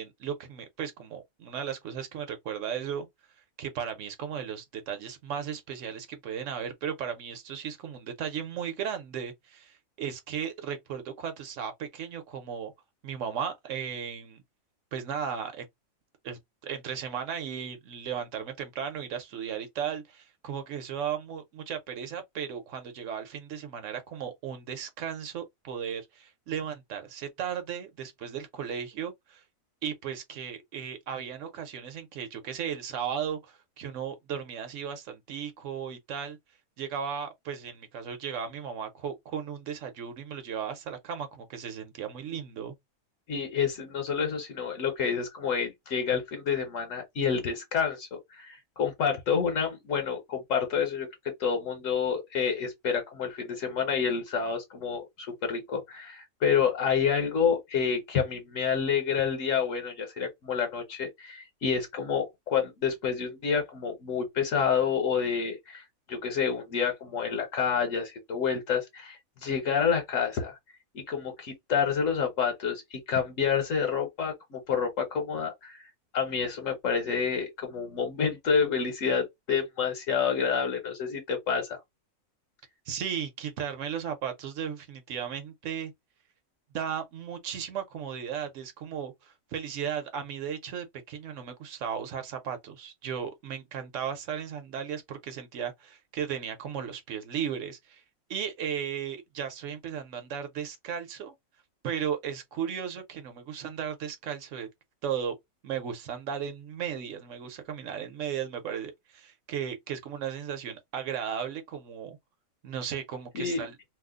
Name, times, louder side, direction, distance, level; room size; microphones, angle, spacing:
voice 1, 0.0-3.1 3.6-12.7 13.0-14.4 14.9-15.7 16.2-29.4 29.8-36.4 36.8-42.7 82.9-85.9 86.7-98.0 98.3-101.3 101.8-104.7 105.0-105.4 105.6-112.2 112.6-113.8, right 8 dB, 65° right, 1.1 m, -35 dB
voice 2, 43.3-51.1 51.4-65.8 66.1-69.2 69.4-70.5 71.1-75.8 76.1-81.8 113.3-113.7, left 6 dB, 70° left, 1.1 m, -28 dB
2.7 x 2.1 x 3.6 m
omnidirectional pair, 1.4 m